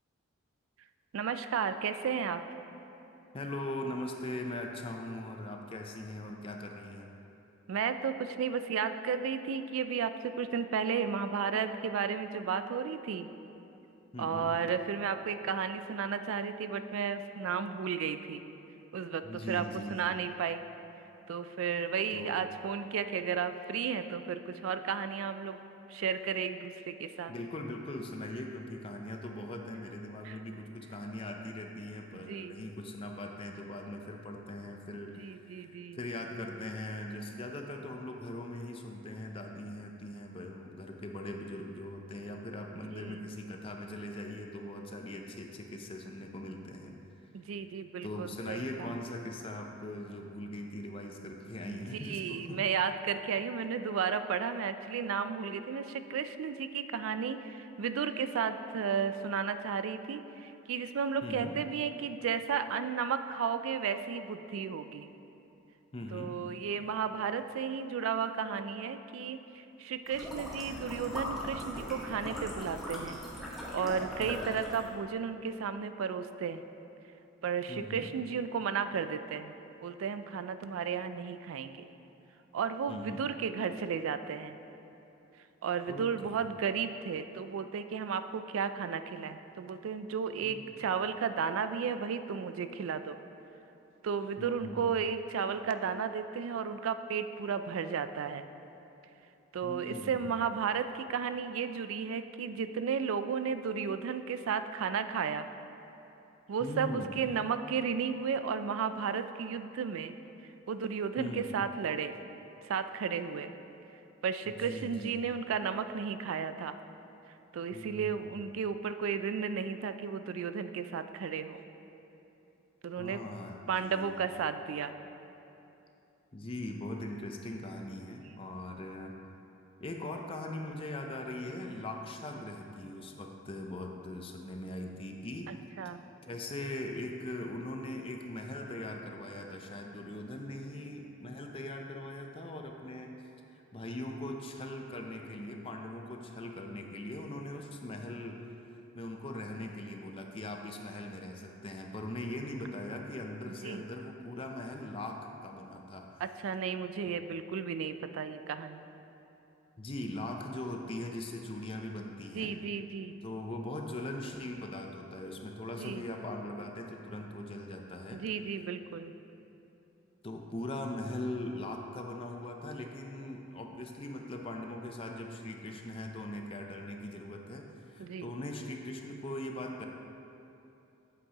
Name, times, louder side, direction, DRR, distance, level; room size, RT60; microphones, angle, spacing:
voice 1, 1.1-2.4 7.7-13.3 14.2-18.4 18.9-20.6 21.3-25.6 25.9-27.3 30.2-30.4 32.1-32.6 34.9-36.0 42.9-43.2 47.3-48.9 51.7-65.1 66.1-73.2 73.7-76.6 77.4-79.5 79.8-81.9 82.5-84.6 85.6-93.2 94.0-98.5 99.5-105.5 106.5-110.2 110.7-112.1 112.6-113.5 114.2-116.8 117.5-121.6 122.8-123.2 123.7-124.9 135.5-136.0 153.6-153.8 156.2-158.8 162.3-163.2 165.8-166.0 168.1-169.1 178.0-178.3, right 6 dB, 85° right, 11 dB, 0.3 m, -33 dB
voice 2, 3.3-7.1 14.1-14.5 19.2-20.1 22.1-22.4 27.3-47.0 48.0-52.6 61.2-61.5 65.9-66.3 74.2-74.5 77.7-78.1 82.9-83.2 85.9-86.5 90.4-90.6 94.4-95.0 99.6-100.3 106.6-107.2 111.2-111.5 114.5-115.2 117.7-118.2 123.0-124.2 126.3-129.2 129.8-135.5 136.2-143.1 143.5-156.2 157.0-157.1 159.8-162.6 163.2-168.2 170.2-179.9, left 1 dB, 25° left, 3 dB, 0.5 m, -41 dB
sound 1, 70.1-74.9, equal, ahead, 1.1 m, -40 dB
8.0 x 8.0 x 2.9 m, 2.8 s
head